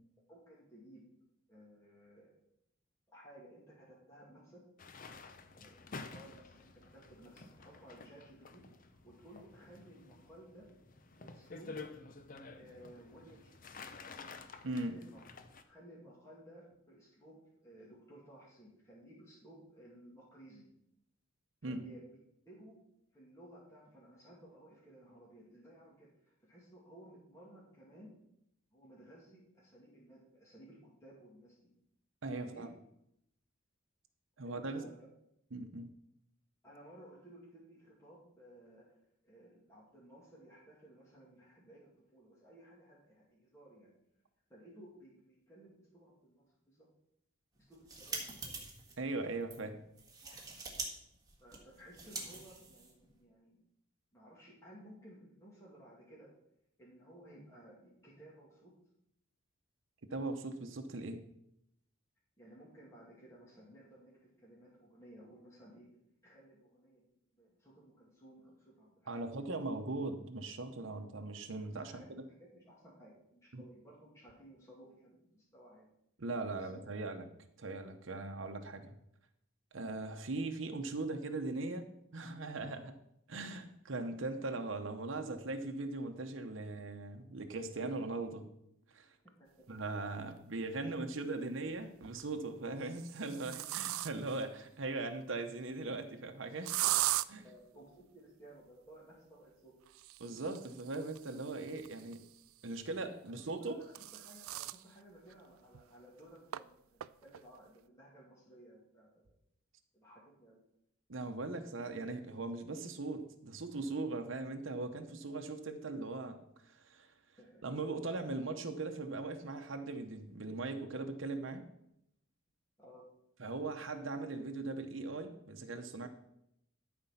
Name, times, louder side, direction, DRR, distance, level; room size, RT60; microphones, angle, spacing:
voice 1, 0.3-1.0 1.5-2.3 3.1-4.6 5.5-8.6 9.0-10.7 11.2-11.7 12.5-13.9 14.8-15.2 15.6-20.7 21.6-22.0 22.5-22.8 23.1-28.1 28.7-31.6 32.4-32.6 34.4-34.9 36.6-38.9 39.2-43.9 44.5-46.9 47.7-48.5 50.2-50.4 51.4-53.6 54.1-56.3 56.8-58.7 62.4-64.1 64.4-65.9 66.2-69.5 71.8-73.1 73.4-75.9 76.6-76.8 89.4-90.2 97.4-99.7 103.2-103.3 103.6-109.2 109.9-110.6 117.4-117.6 122.8-123.0, right 1 dB, 15° left, -6 dB, 2.2 m, -57 dB
sound 1, 4.8-15.6, left 3 dB, 40° left, 0.7 m, -51 dB
voice 2, 14.6-15.0 21.6-21.9 32.2-32.7 34.4-34.8 35.5-35.9 49.0-49.8 60.1-61.2 69.1-72.2 73.5-73.6 76.2-77.3 77.6-79.0 79.7-83.0 83.3-88.5 88.9-89.1 89.7-96.8 97.3-97.5 100.2-102.3 102.6-103.8 111.1-117.1 117.6-121.7 123.4-126.1, right 3 dB, 65° right, 5 dB, 0.9 m, -40 dB
sound 2, 47.6-48.9 49.4-49.6 50.0-50.9 51.1-53.1, right 3 dB, 20° right, 1.7 m, -44 dB
sound 3, 90.3-90.4 91.8-92.2 92.8-94.4 96.7-97.3 99.9-102.5 103.5-104.8 105.3-105.4 105.7-105.8 106.5-106.6 107.0-107.4, right 16 dB, 90° right, 0.3 m, -38 dB
13.0 x 4.4 x 5.8 m, 0.77 s
head